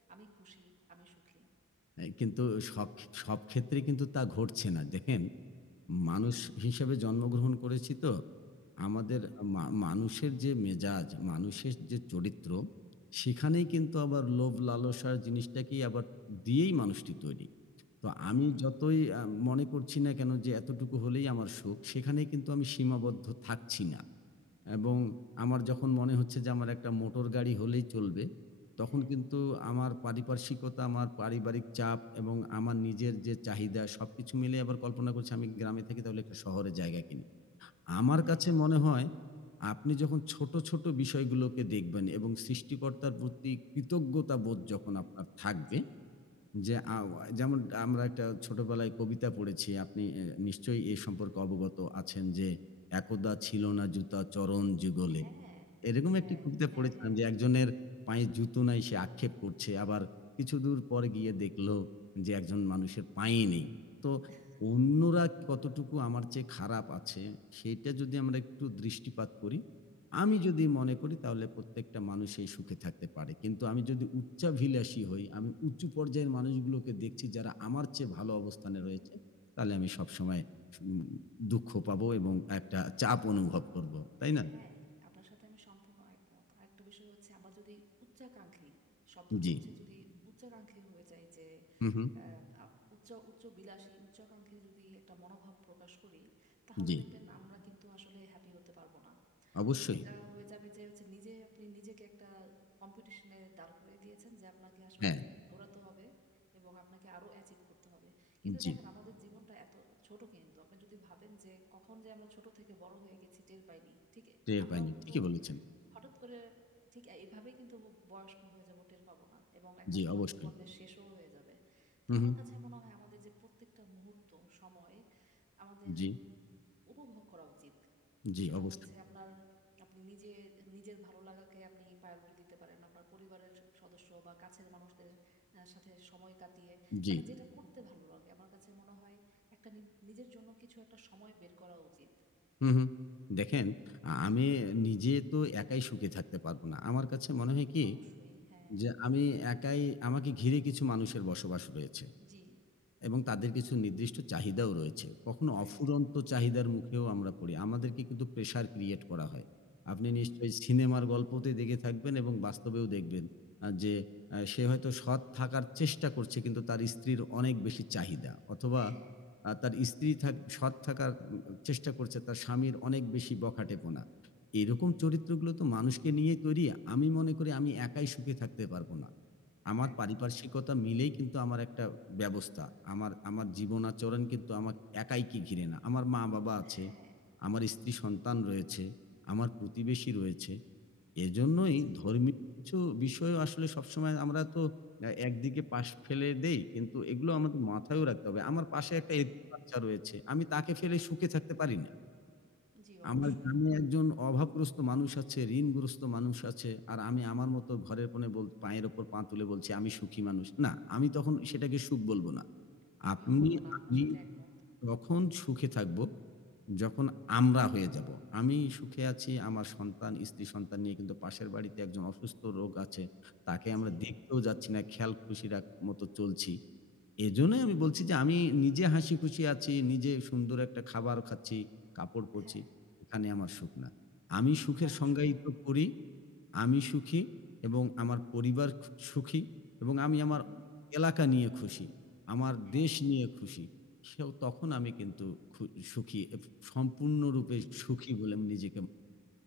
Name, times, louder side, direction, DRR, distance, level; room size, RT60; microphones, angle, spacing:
voice 1, 0.0-1.5 6.0-6.3 9.1-9.5 18.2-18.5 28.8-29.1 38.3-38.6 44.8-45.1 45.7-45.9 55.1-55.8 56.1-57.2 64.3-64.7 70.2-70.5 78.8-79.1 84.2-88.8 89.1-99.6 99.9-106.1 106.5-115.5 115.9-116.6 116.9-126.1 126.9-127.8 128.4-129.5 129.8-142.1 147.8-148.9 152.2-152.6 155.5-155.9 160.0-160.4 168.8-169.1 179.8-180.3 186.6-187.2 191.9-192.1 199.0-199.4 202.7-203.5 213.0-214.5 223.7-224.0 232.3-232.7 234.8-235.3 240.3-240.6 242.7-242.9 247.7-247.9, right 2 dB, 35° right, 5 dB, 1.7 m, -57 dB
voice 2, 2.0-5.3 5.9-8.2 8.8-12.7 13.1-17.4 18.0-24.0 24.7-28.3 28.8-37.2 37.6-39.1 39.6-45.8 46.5-52.6 52.9-55.2 55.8-57.7 58.1-60.1 60.4-61.9 62.2-63.7 64.0-64.2 64.6-69.6 70.1-79.0 79.6-80.4 80.8-84.5 89.3-89.6 91.8-92.1 96.8-97.0 99.5-100.0 105.0-105.2 108.4-108.8 114.5-115.6 119.9-120.5 122.1-122.4 125.9-126.2 128.2-128.8 136.9-137.2 142.6-142.9 143.3-143.7 144.0-148.0 148.7-152.1 153.0-159.4 159.9-163.3 163.6-164.1 164.3-168.9 169.4-174.0 174.5-179.1 179.7-186.9 187.4-188.9 189.3-190.6 191.2-192.3 192.7-194.7 195.0-199.3 199.7-201.9 203.0-212.4 213.0-213.6 213.9-214.2 214.8-216.1 216.7-223.1 223.5-226.6 227.2-231.7 232.0-232.6 233.1-233.9 234.3-235.9 236.5-237.3 237.6-239.5 239.8-240.4 240.9-241.9 242.3-243.7 244.0-248.9, left 4 dB, 65° left, 16 dB, 0.6 m, -33 dB
29.0 x 23.0 x 5.7 m, 2.4 s
head